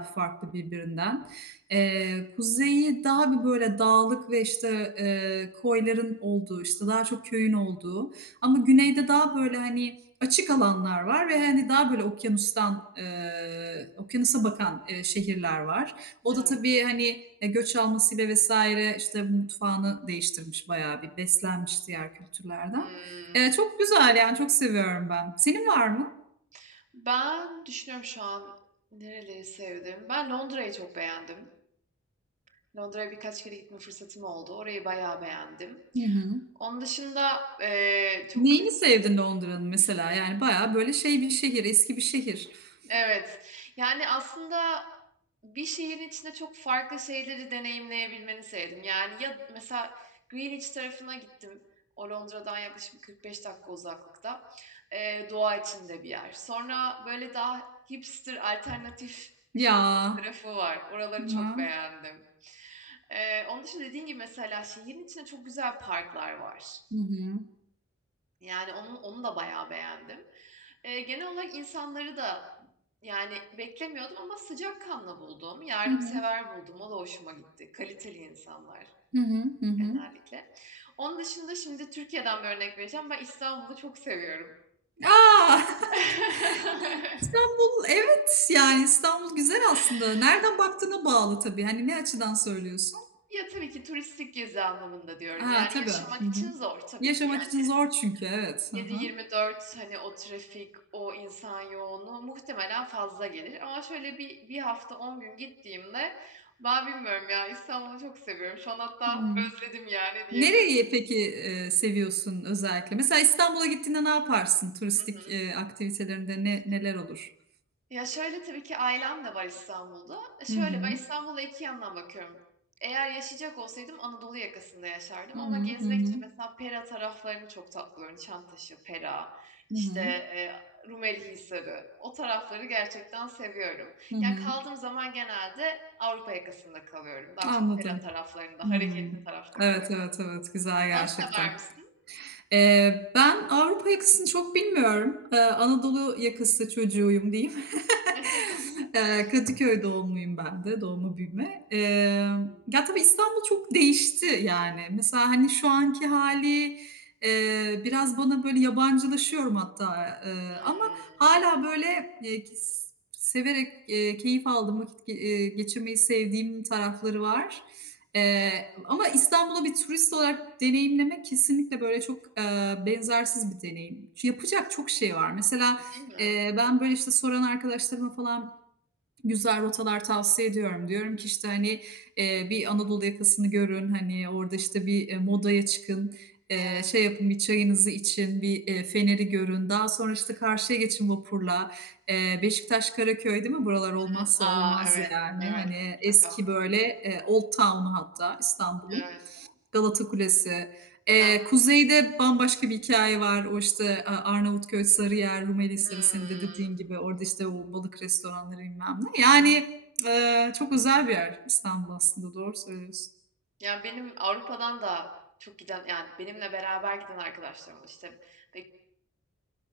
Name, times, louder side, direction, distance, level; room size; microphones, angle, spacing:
voice 1, 0.0-22.1 22.4-22.9 23.3-26.1 35.9-36.5 38.4-42.7 59.5-60.2 61.2-61.7 66.9-67.4 75.9-76.2 79.1-80.1 85.0-85.9 86.4-86.9 87.3-93.1 95.4-96.5 97.0-99.1 109.1-109.5 110.3-117.3 120.5-121.0 125.3-126.3 129.7-130.1 134.1-134.5 137.4-138.0 138.6-139.2 139.5-141.5 142.1-162.4 163.3-178.5 179.2-199.0 199.4-199.5 199.7-200.7 201.1-209.7 210.0-213.1, right 4 dB, 55° right, 1.5 m, -26 dB
voice 2, 16.3-16.6 22.8-23.5 26.5-28.5 28.9-31.5 32.7-36.2 36.6-38.6 39.8-40.1 42.9-44.9 45.4-51.6 52.0-52.9 53.2-54.0 54.2-59.3 59.6-59.8 60.1-66.8 68.4-72.4 73.0-77.4 77.7-78.9 79.8-84.5 85.0-85.1 85.9-87.3 89.7-90.4 93.3-97.7 98.7-100.7 100.9-110.7 114.9-115.4 117.9-122.4 122.8-139.9 140.9-141.9 148.1-148.7 152.5-152.7 160.5-161.2 168.3-168.6 175.9-176.3 186.5-186.9 194.0-196.4 198.9-199.2 201.2-201.4 201.7-201.8 205.8-206.7 213.6-215.1 215.4-218.6, right 4 dB, 40° right, 3.0 m, -35 dB
30.0 x 29.5 x 6.1 m
head